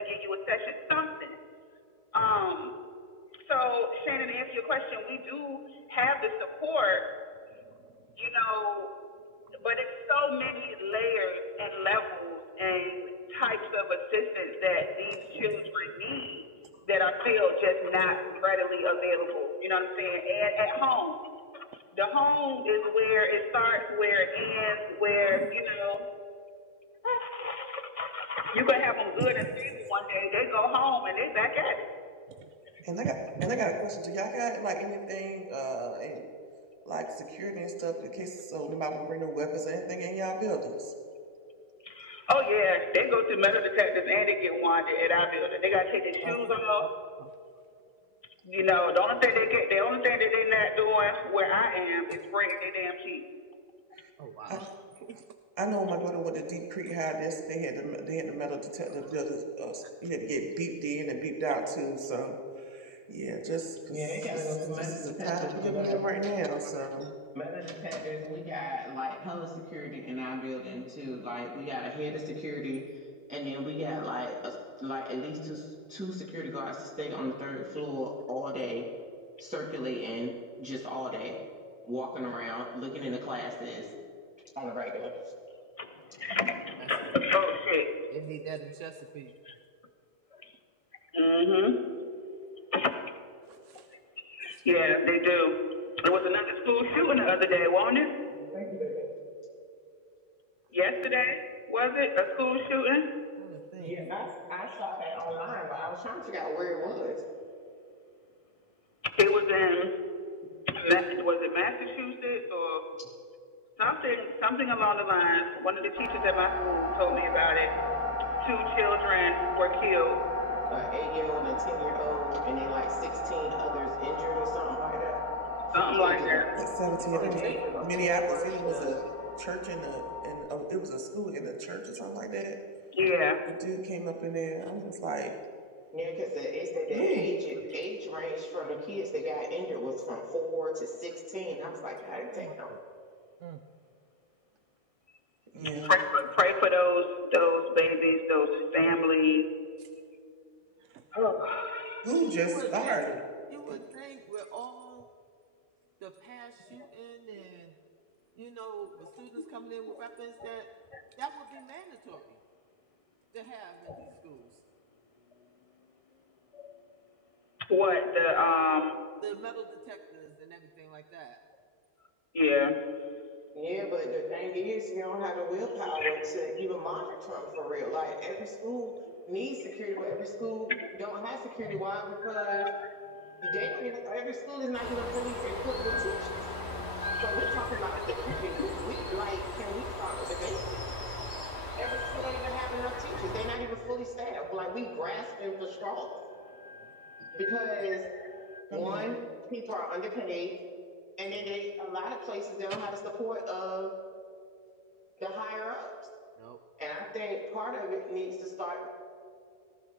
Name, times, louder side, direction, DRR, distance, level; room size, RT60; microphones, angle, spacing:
voice 1, 0.0-1.4 2.1-2.7 3.5-5.6 5.9-6.3 6.6-7.0 8.2-8.9 9.6-16.4 16.9-21.1 22.0-26.0 27.0-31.9 41.9-46.8 48.4-53.2 85.8-87.9 89.5-89.6 91.1-91.7 92.7-93.0 94.3-95.5 96.0-98.1 100.7-101.4 101.7-103.1 109.2-109.9 110.7-112.8 113.8-117.7 118.4-120.1 125.7-126.4 132.9-133.4 145.8-149.5 151.1-152.1 159.4-159.5 163.9-164.0 166.5-166.7 167.7-168.9 172.3-172.8 175.9-176.1 180.8-180.9 181.6-181.8 182.3-183.8 185.8-186.2 186.6-187.6 188.3-188.4 191.8-192.2 196.5-197.8 198.5-198.6, left 3 dB, 35° left, 9 dB, 0.6 m, -27 dB
voice 2, 29.2-29.5 32.3-33.5 46.8-46.9 47.2-47.3 52.1-52.2 54.2-54.7 55.0-55.2 58.9-59.0 59.8-59.9 66.8-66.9 86.8-87.4 88.1-89.3 93.4-94.0 94.4-94.6 103.4-103.9 120.7-120.9 121.2-121.3 126.8-127.6 127.9-128.0 142.1-142.8 143.4-143.6 145.5-145.9 149.8-149.9 150.8-151.0 152.2-153.0 153.5-155.1 156.0-157.7 158.4-160.7 161.2-162.4 163.3-164.6 169.2-171.4 186.8-187.1 196.8-196.9 201.3-201.5 206.4-206.6, right 9 dB, 70° right, 8 dB, 0.9 m, -43 dB
voice 3, 32.8-33.1 33.4-36.3 36.9-40.9 46.2-46.3 54.0-54.1 54.5-54.7 55.6-64.4 64.7-67.1 67.9-68.0 126.5-127.4 127.8-129.0 129.4-132.6 133.5-135.3 136.9-137.3 145.6-145.9 152.0-153.2 153.7-153.8 198.7-199.2, right 2 dB, 30° right, 4 dB, 1.1 m, -33 dB
voice 4, 63.9-66.0 67.3-78.8 79.4-81.4 81.9-83.9 84.6-85.1 96.0-96.1 98.5-99.2 103.8-107.2 120.7-125.2 125.7-126.4 127.1-129.0 135.9-142.7 173.5-178.9 179.3-180.7 181.0-182.7 183.4-186.4 187.2-190.8 191.8-196.2 197.3-198.0 198.7-199.2 199.5-200.5 201.2-203.9 205.2-205.9 206.8-208.9, left 1 dB, 5° right, -5 dB, 1.9 m, -35 dB
sound 1, 116.0-130.3, left 2 dB, 10° left, 2.5 m, -34 dB
Bird, 184.7-193.5, left 2 dB, 50° left, 2.3 m, -38 dB
19.5 x 14.5 x 3.6 m, 2.5 s
omnidirectional pair, 1.4 m